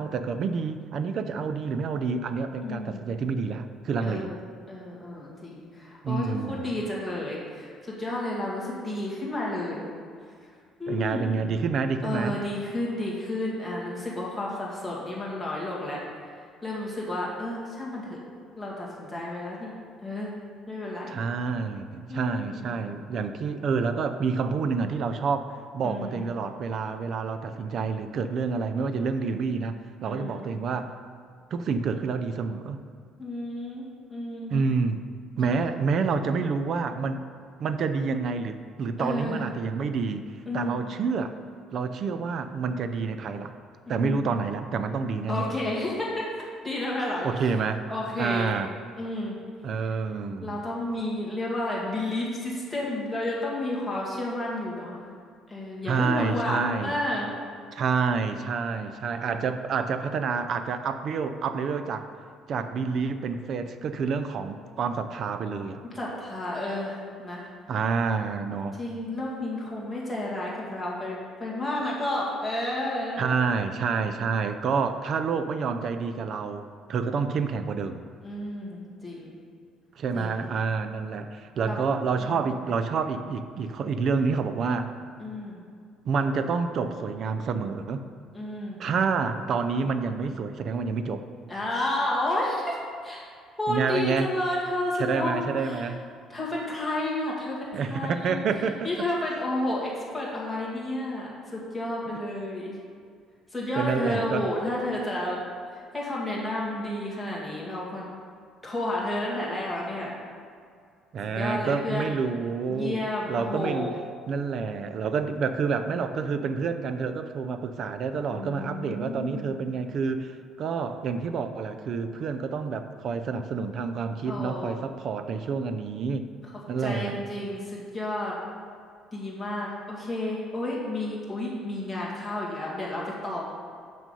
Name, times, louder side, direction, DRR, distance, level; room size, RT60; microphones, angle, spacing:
voice 1, 0.0-4.3 6.0-6.7 10.9-12.4 21.1-29.8 30.0-30.9 31.5-32.8 34.5-35.0 35.4-37.2 37.6-40.2 40.5-41.3 41.7-43.6 43.9-45.5 47.2-47.9 48.2-48.7 49.6-50.6 55.9-57.0 57.7-62.1 62.5-65.8 67.7-68.8 73.2-78.0 80.0-84.9 86.1-88.0 88.8-91.3 93.7-94.3 95.0-96.0 97.7-98.9 103.8-104.5 111.1-113.9 114.3-126.3 126.7-127.2, right 5 dB, 50° right, 9 dB, 0.4 m, -28 dB
voice 2, 2.6-3.1 4.0-4.4 4.7-9.9 10.8-11.5 12.0-16.0 16.6-18.2 18.6-19.7 20.0-20.4 20.7-21.2 22.1-22.9 25.8-26.3 30.1-30.5 33.2-34.6 39.0-39.5 40.5-40.9 43.9-44.4 45.3-46.3 46.6-47.3 47.9-48.5 49.0-49.4 50.4-55.0 55.5-57.3 65.9-67.5 68.8-73.2 78.2-79.4 80.1-80.5 81.6-81.8 82.2-82.5 85.2-85.6 88.3-88.8 91.5-92.8 93.0-93.2 93.6-95.8 96.3-98.4 98.8-102.7 103.5-105.4 105.7-108.1 108.6-110.1 111.3-112.1 112.7-113.9 118.3-119.6 124.2-124.8 126.8-128.3 129.1-133.4, left 1 dB, 5° left, -6 dB, 2.0 m, -31 dB
7.0 x 6.2 x 5.3 m, 2.2 s
cardioid pair, 135°, 0 cm